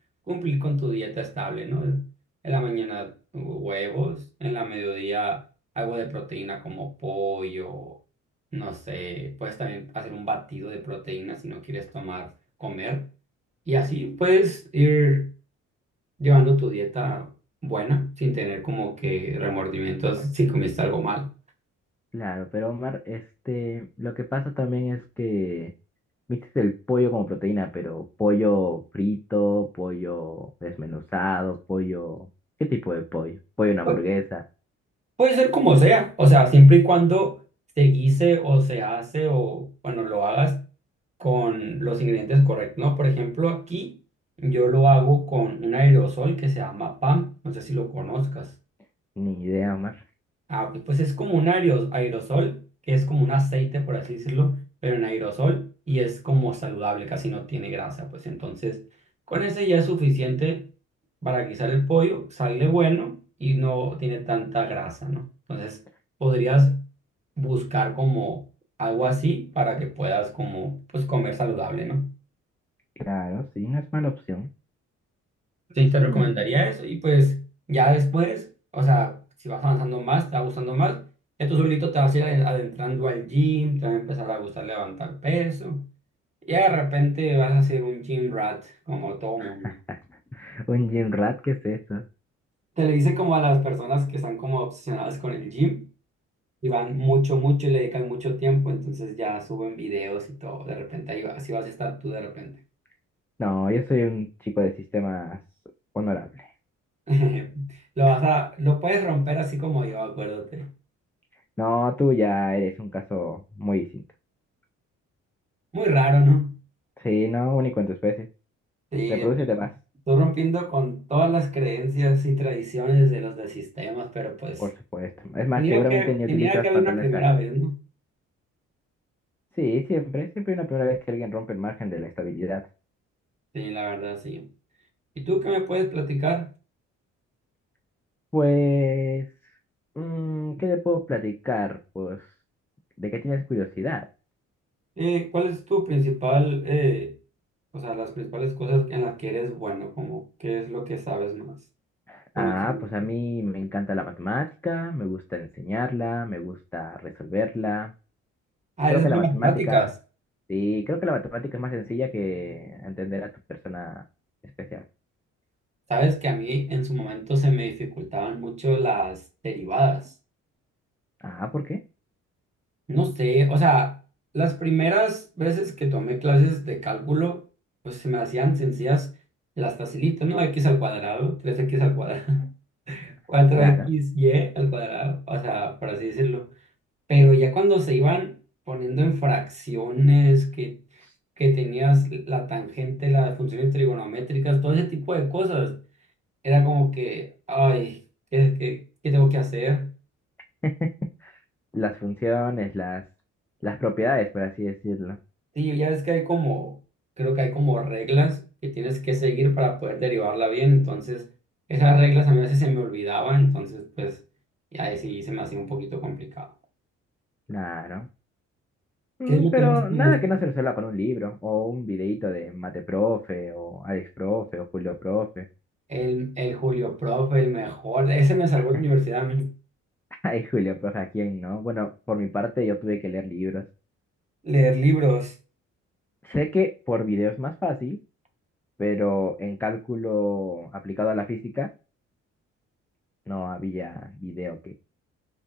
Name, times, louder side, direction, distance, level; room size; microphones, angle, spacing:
voice 1, 0.3-2.1 2.4-5.4 5.8-7.9 8.5-12.3 12.6-13.1 13.7-15.3 16.2-17.3 17.6-21.3 33.8-34.0 35.2-37.4 37.8-40.6 41.2-44.0 44.4-48.5 50.5-58.8 59.3-60.6 61.2-65.8 66.2-66.9 67.4-68.4 68.8-72.1 75.8-79.2 79.4-81.0 81.4-85.9 86.5-89.8 92.8-95.9 96.6-102.6 107.1-110.7 115.7-116.6 118.9-119.3 120.1-124.6 125.6-127.8 133.5-134.5 135.2-136.5 145.0-147.1 147.7-151.6 152.3-152.9 158.8-159.9 165.9-170.0 172.9-174.0 174.3-177.4 177.8-179.1 179.6-182.5 182.9-186.5 187.1-188.4 188.7-190.8 191.4-195.8 196.4-198.0 198.3-199.9 205.6-206.8 207.2-211.3 211.7-214.2 214.7-216.5 219.3-220.2 225.9-229.5 234.4-235.3, right 1 dB, 20° right, 1.0 m, -23 dB
voice 2, 22.1-25.7 26.3-32.3 32.7-34.4 49.2-50.0 73.1-74.5 76.1-76.4 89.4-90.0 90.3-92.0 103.4-105.4 105.9-106.5 111.6-114.0 117.0-118.3 119.1-119.7 124.6-127.2 129.6-132.6 138.3-139.3 140.0-142.3 143.0-144.0 152.1-157.9 158.9-159.8 160.5-164.0 164.7-164.8 171.2-171.8 183.6-183.9 200.6-200.7 201.2-201.3 201.7-203.0 203.6-205.2 217.5-218.1 219.2-225.4 228.6-228.7 230.2-233.6 236.2-238.0 238.8-241.7 243.3-244.7, left 2 dB, 5° left, 0.3 m, -27 dB
4.8 x 2.5 x 2.5 m
cardioid pair, 90°, 30 cm